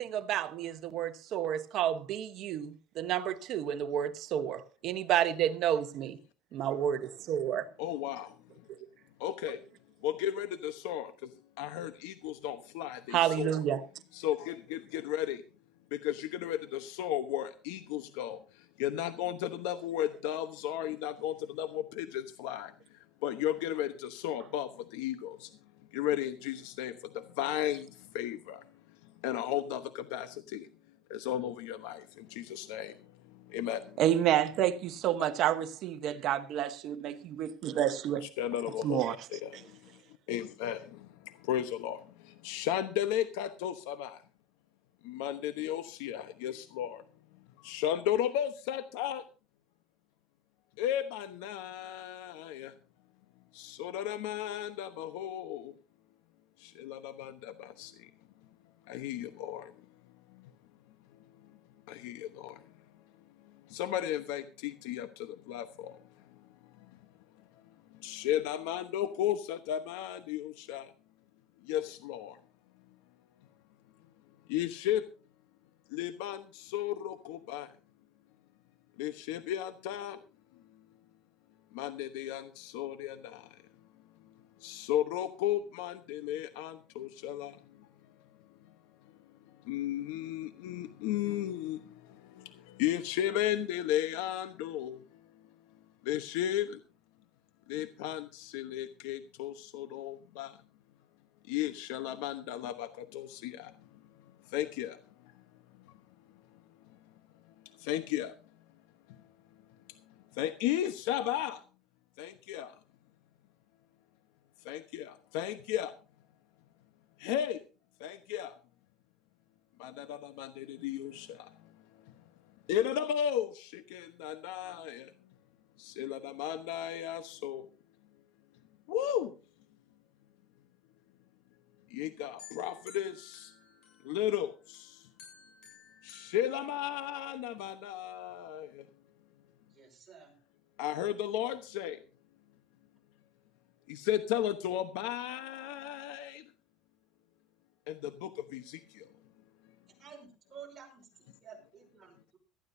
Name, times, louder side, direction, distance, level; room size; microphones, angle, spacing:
voice 1, 0.0-6.2 6.5-7.7 13.1-13.8 34.0-38.2 38.8-39.2, right 10 dB, 45° right, 1.1 m, -30 dB
voice 2, 7.8-8.3 9.2-9.6 10.0-11.1 11.6-13.6 14.1-15.4 15.9-18.4 18.8-22.7 23.2-25.5 25.9-26.9 27.4-27.9 28.1-28.6 29.2-30.7 31.1-32.9 33.5-33.8 38.2-39.0 39.3-39.6 40.3-40.8 41.5-42.0 42.4-44.2 45.1-47.0 47.6-49.2 50.8-52.7 53.5-55.7 56.8-57.9 58.9-59.7 61.9-62.5 63.7-65.9 68.0-70.8 71.7-72.3 74.5-75.0 75.9-77.7 79.0-80.2 81.7-83.4 84.6-87.5 89.7-91.8 92.8-95.0 96.1-96.8 97.7-100.5 101.5-103.7 104.5-105.0 107.8-108.3 110.4-111.6 112.2-112.7 114.7-115.9 117.2-117.6 118.0-118.5 119.8-121.3 122.7-125.1 125.8-127.6 128.9-129.3 131.9-133.5 134.1-134.8 136.0-138.7 140.8-142.0 143.9-146.4 147.9-148.8, left 11 dB, 85° left, 1.0 m, -34 dB
sound 1, 132.4-134.3 134.7-137.3, left 6 dB, 55° left, 8.0 m, -56 dB
voice 3, 139.7-140.3 150.0-152.4, right 7 dB, 20° right, 5.5 m, -52 dB
18.0 x 14.0 x 2.7 m
cardioid pair, 160°, 0 cm